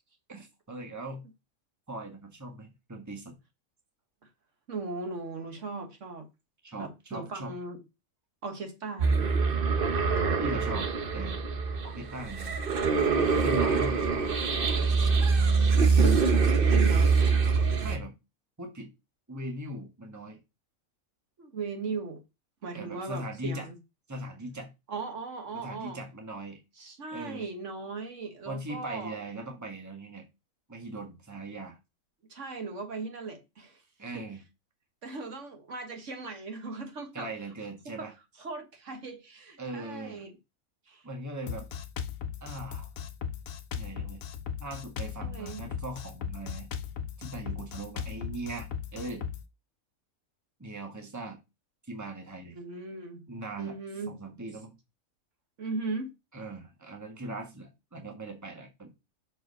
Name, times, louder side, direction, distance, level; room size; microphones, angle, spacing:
voice 1, 0.3-1.2 1.9-3.4 6.6-7.5 10.4-11.4 11.8-12.6 13.4-14.3 17.8-18.1 18.6-18.9 19.3-20.4 22.7-23.7 24.1-24.7 25.5-26.6 27.1-27.5 28.4-30.3 30.7-31.8 34.0-34.4 37.1-38.1 39.6-40.2 41.0-41.7 42.4-42.9 43.7-44.2 44.6-46.7 47.2-49.3 50.6-51.4 51.8-52.6 53.3-53.8 54.1-54.7 56.3-58.9, right 1 dB, 15° right, 1.5 m, -40 dB
voice 2, 4.7-6.3 6.8-7.8 8.4-9.2 15.8-16.2 16.7-17.2 21.4-22.2 22.6-23.8 24.9-26.0 26.8-29.2 32.3-33.8 34.1-34.2 35.0-37.3 37.8-38.1 38.4-40.3 40.9-41.0 45.2-45.6 52.5-53.2 53.6-54.2 55.6-56.1, right 3 dB, 60° right, 1.6 m, -37 dB
sound 1, 9.0-18.0, right 4 dB, 45° right, 1.1 m, -24 dB
Drum kit, 41.5-49.4, left 7 dB, 75° left, 1.2 m, -37 dB
6.4 x 4.7 x 5.4 m
omnidirectional pair, 1.5 m